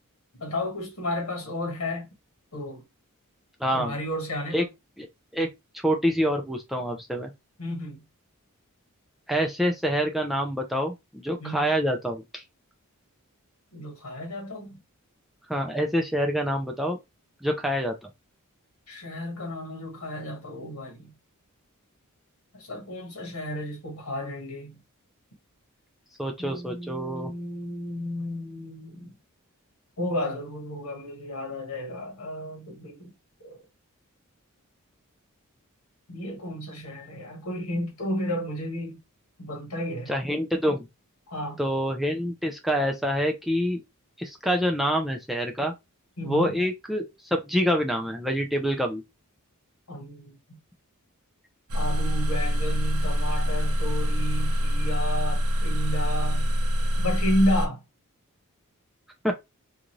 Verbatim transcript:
बताओ कुछ तुम्हारे पास और है तो हाँ, तुम्हारी ओर से आने दो। एक एक छोटी सी और पूछता हूँ आपसे मैं। हम्म हम्म ऐसे शहर का नाम बताओ जो हम्म। खाया जाता हो। जो खाया जाता हो। हाँ, ऐसे शहर का नाम बताओ जो खाया जाता हो। शहर का नाम है जो खाया जाता हो भाई। ऐसा कौन सा शहर है जिसको खा जाएंगे। सोचो सोचो। हम्म, होगा जरूर होगा मुझे याद आ जाएगा अ, तो कोई- ये कौन सा शहर है यार कोई हिंट तो फिर अब मुझे भी बनता ही है। अच्छा, हिंट दूँ? तो हाँ। हिंट इसका ऐसा है कि इसका जो नाम है शहर का, वो हम्म एक सब्जी का भी नाम है, वेजिटेबल का भी। हम्म। आलू बैंगन टमाटर तोरी घिया टिंडा बठिंडा।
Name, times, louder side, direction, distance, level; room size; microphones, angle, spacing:
voice 1, 0.4-2.1 2.5-2.8 3.7-4.7 7.6-8.0 11.4-11.7 13.7-14.8 18.9-21.1 22.5-24.8 26.4-29.1 30.0-33.1 33.4-33.6 36.1-39.0 39.4-40.1 41.3-41.6 46.2-46.5 49.9-50.6 51.7-56.6 57.0-57.8, equal, 75° left, 1.3 m, -32 dB
voice 2, 3.6-3.9 4.5-4.6 5.0-5.1 5.3-5.5 5.7-7.3 9.3-12.4 15.5-17.0 17.4-18.1 26.2-27.3 40.1-40.9 41.6-43.8 44.2-45.7 46.2-49.0 59.2-59.3, equal, ahead, 0.4 m, -26 dB
sound 1, 51.7-57.7, equal, 80° right, 0.7 m, -25 dB
2.6 x 2.4 x 3.0 m
head